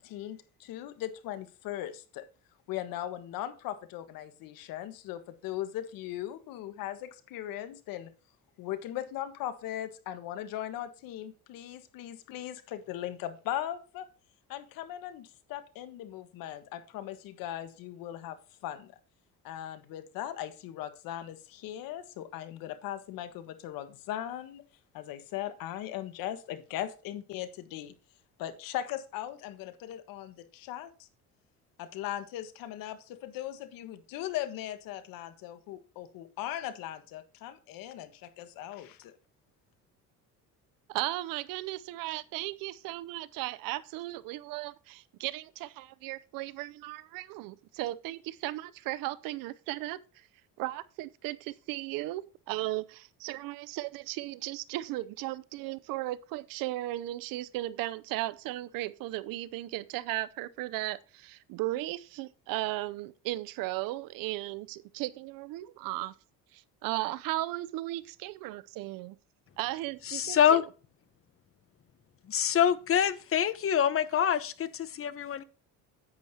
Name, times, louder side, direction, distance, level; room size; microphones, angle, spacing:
voice 1, 0.0-2.2 2.7-8.1 8.6-14.1 14.5-18.4 18.6-18.9 19.4-24.6 24.9-27.9 28.4-31.1 31.8-39.1, left 12 dB, 80° left, 1.5 m, -39 dB
voice 2, 40.9-50.3 50.6-66.1 66.5-69.2 69.6-70.6, right 17 dB, 80° right, 0.6 m, -36 dB
voice 3, 70.0-70.6 72.3-75.4, left 9 dB, 40° left, 0.9 m, -26 dB
10.5 x 8.6 x 2.8 m
cardioid pair, 110°, 33 cm